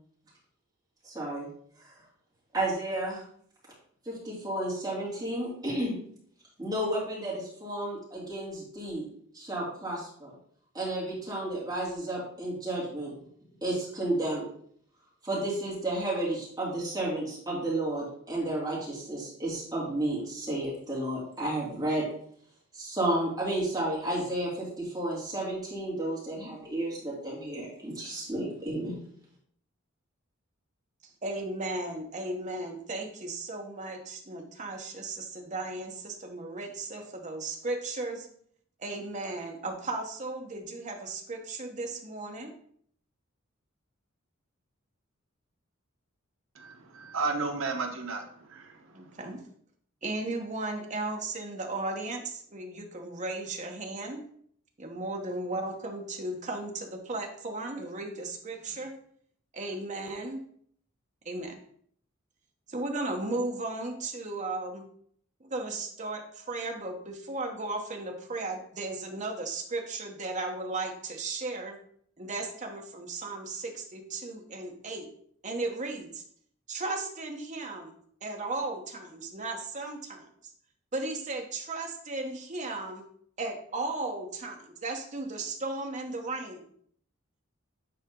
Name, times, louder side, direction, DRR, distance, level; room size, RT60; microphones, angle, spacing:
voice 1, 1.0-1.5 2.5-3.2 4.0-5.9 6.6-9.1 9.3-10.3 10.7-13.1 13.6-14.4 15.2-22.1 22.7-29.0, right 1 dB, 20° right, -7 dB, 3.2 m, -32 dB
voice 2, 31.2-38.3 38.8-42.5 48.9-49.4 50.0-54.2 54.8-58.9 59.5-60.4 61.2-61.6 62.7-64.9 65.4-71.8 72.2-75.1 75.4-76.2 76.7-77.9 78.2-80.5 80.9-83.0 83.4-86.7, right 2 dB, 35° right, 3 dB, 1.1 m, -35 dB
voice 3, 46.5-49.2, right 4 dB, 65° right, 4 dB, 1.0 m, -34 dB
9.7 x 4.2 x 3.8 m, 0.62 s
head